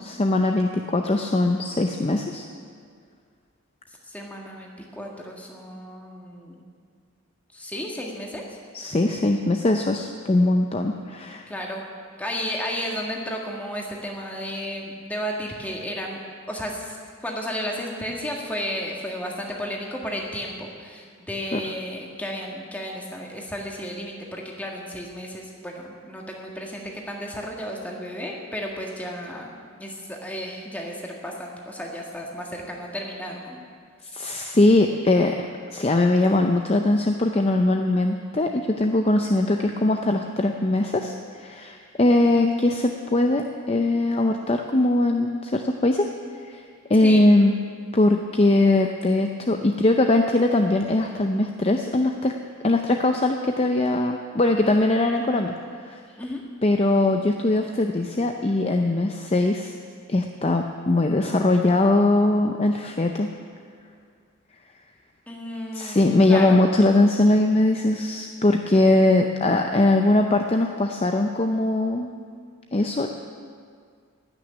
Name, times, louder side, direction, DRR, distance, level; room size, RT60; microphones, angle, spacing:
voice 1, 0.0-2.4 8.7-11.5 21.5-21.6 34.1-35.4 35.7-46.1 46.4-46.6 46.9-47.5 47.9-52.3 52.6-55.6 55.8-56.0 56.6-59.7 60.1-63.3 65.8-72.1 72.7-73.1, left 2 dB, 25° left, 4 dB, 0.5 m, -21 dB
voice 2, 3.9-6.6 7.5-8.6 11.5-11.9 12.2-16.2 16.5-29.5 29.8-33.6 47.0-47.2 56.2-56.4 65.3-66.6, equal, 5° left, -1 dB, 1.6 m, -33 dB
15.5 x 6.4 x 10.0 m, 2.1 s
head